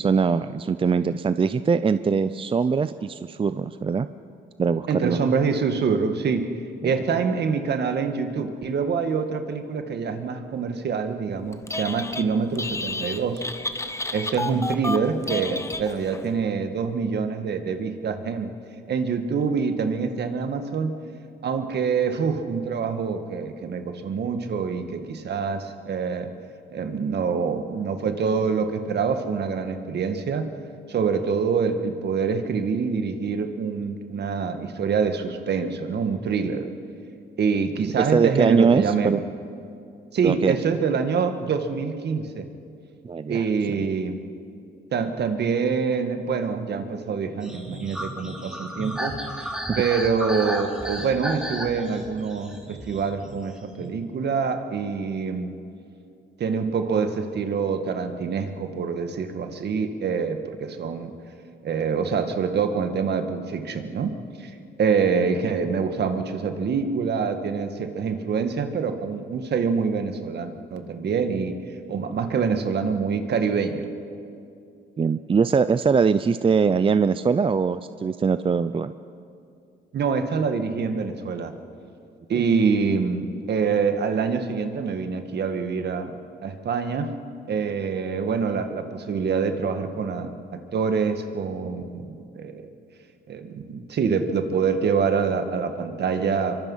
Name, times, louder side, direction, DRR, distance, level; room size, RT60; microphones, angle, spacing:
voice 1, 0.0-4.1 4.6-5.2 6.8-6.9 38.0-39.2 40.2-40.6 43.0-43.5 43.8-43.9 49.7-49.8 75.0-78.9, right 5 dB, 25° right, 13 dB, 0.5 m, -22 dB
voice 2, 4.9-6.5 6.8-13.4 14.1-18.5 18.9-20.9 21.4-26.3 26.7-30.5 30.9-36.7 37.4-39.2 40.1-42.5 43.3-44.2 44.9-49.2 49.7-55.5 56.4-61.1 61.6-64.5 64.8-71.6 71.9-73.9 79.9-81.5 82.3-87.1 87.5-92.7 93.3-96.6, right 5 dB, 55° right, 7 dB, 1.8 m, -25 dB
Telephone, 11.5-12.3 12.6-16.3, left 2 dB, 15° left, 1.1 m, -31 dB
sound 1, 47.4-53.9, equal, 5° right, 2.7 m, -33 dB
24.5 x 23.5 x 5.7 m, 2.5 s
cardioid pair, 90°, 20 cm